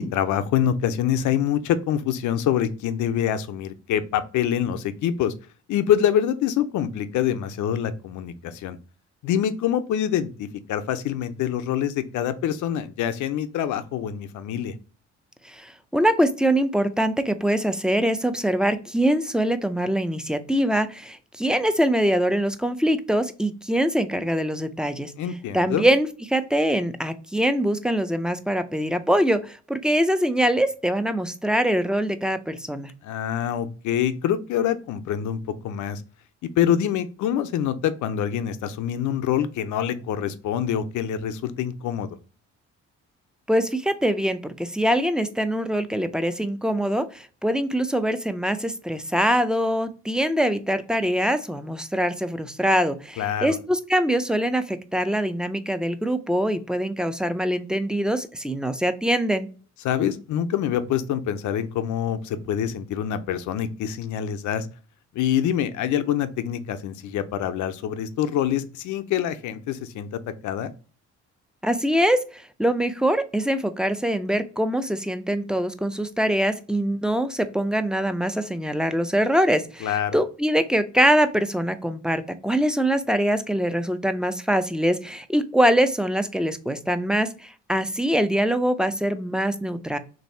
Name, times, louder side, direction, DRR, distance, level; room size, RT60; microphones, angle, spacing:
voice 1, 0.0-5.3 5.7-8.8 9.2-14.7 25.2-25.9 33.0-35.4 35.6-36.0 36.6-42.1 53.2-53.5 59.8-64.7 65.1-70.7 79.8-80.2, left 9 dB, 75° left, 10 dB, 0.5 m, -25 dB
voice 2, 15.4-25.1 25.5-32.9 43.5-59.5 71.6-90.0, equal, 5° right, 10 dB, 0.4 m, -23 dB
3.1 x 2.6 x 4.2 m, 0.37 s
cardioid pair, 90°, 30 cm